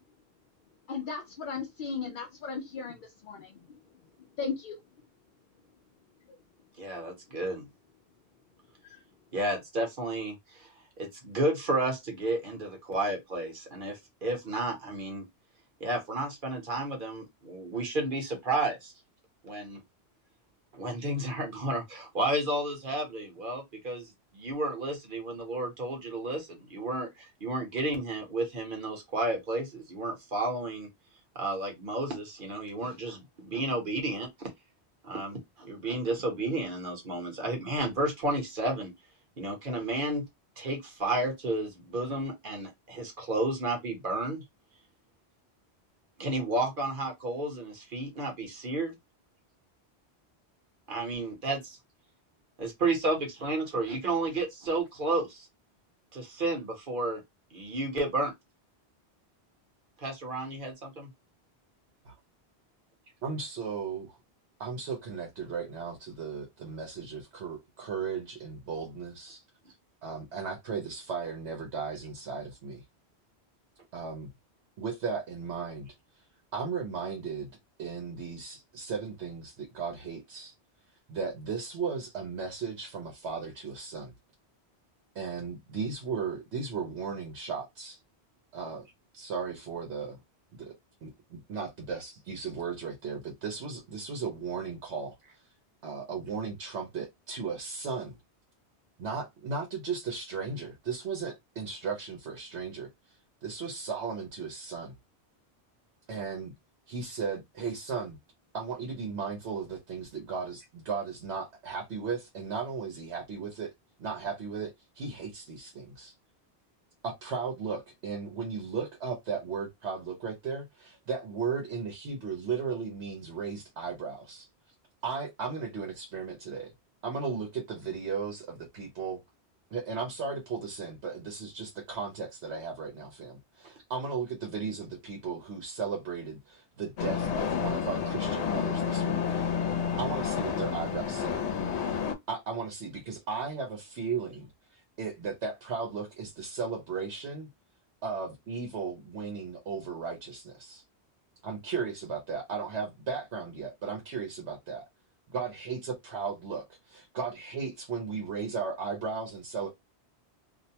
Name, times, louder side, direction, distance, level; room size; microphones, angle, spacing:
voice 1, 0.9-3.8 4.4-4.8 8.8-9.0, left 5 dB, 60° left, 0.6 m, -36 dB
voice 2, 6.8-7.7 9.3-10.7 11.0-15.3 15.8-18.9 19.4-19.8 20.7-30.9 31.3-34.5 35.0-38.9 39.4-40.3 40.6-44.4 46.2-48.9 50.9-51.8 52.6-55.5 56.1-57.2 57.5-58.3 60.0-61.1, right 2 dB, 55° right, 1.0 m, -32 dB
voice 3, 63.2-64.2 64.6-69.4 70.0-72.8 73.9-74.3 74.8-75.9 76.5-77.5 77.8-80.5 81.1-84.1 85.1-88.0 88.5-88.8 89.1-90.2 90.6-90.7 91.0-95.1 95.8-98.2 99.0-102.9 103.4-104.9 106.1-106.5 106.9-108.2 108.5-113.7 114.0-116.1 117.0-124.5 125.0-126.7 127.0-129.2 129.7-139.4 140.0-141.4 142.3-147.5 148.0-150.8 151.4-154.8 155.3-159.7, right 5 dB, 80° right, 1.0 m, -36 dB
sound 1, 137.0-142.2, left 7 dB, 90° left, 0.9 m, -30 dB
2.6 x 2.1 x 2.7 m
omnidirectional pair, 1.1 m